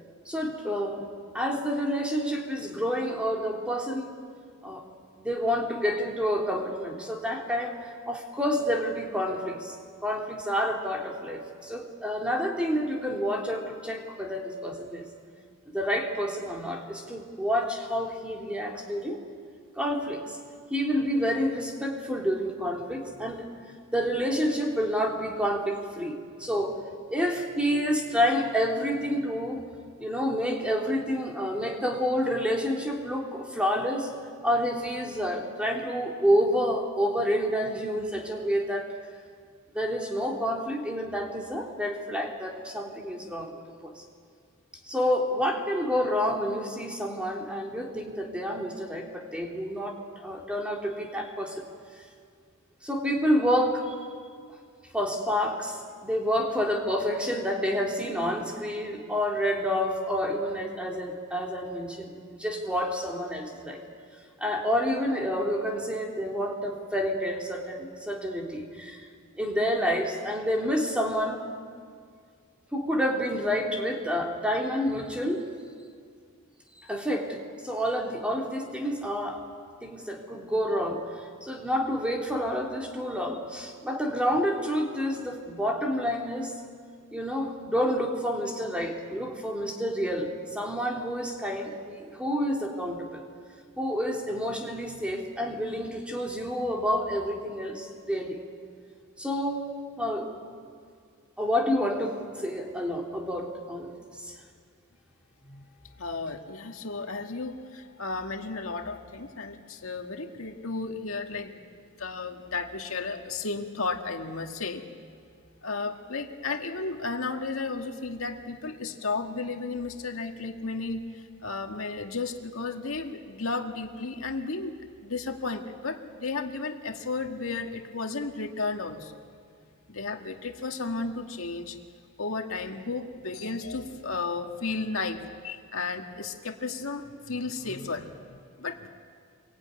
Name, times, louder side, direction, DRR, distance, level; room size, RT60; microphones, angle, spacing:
voice 1, 0.2-1.0 1.3-4.2 4.6-4.8 5.2-7.8 8.1-9.7 10.0-15.0 15.7-19.2 19.7-20.4 20.7-23.5 23.9-26.7 27.1-29.6 30.0-34.1 34.4-38.9 39.7-43.5 43.8-44.0 44.9-51.6 52.8-53.9 54.9-63.8 64.4-69.0 69.3-71.4 72.7-75.4 76.8-77.4 77.6-79.4 79.8-81.0 81.4-86.5 87.1-93.2 93.8-98.4 99.2-99.7 100.0-100.3 101.4-104.3 105.5-105.6, equal, 5° right, 0 dB, 3.2 m, -29 dB
voice 2, 106.0-111.6 112.0-114.8 115.6-124.7 125.0-129.2 129.9-131.8 132.2-138.9, left 3 dB, 80° left, 3 dB, 1.9 m, -33 dB
27.5 x 22.5 x 9.7 m, 2.1 s
head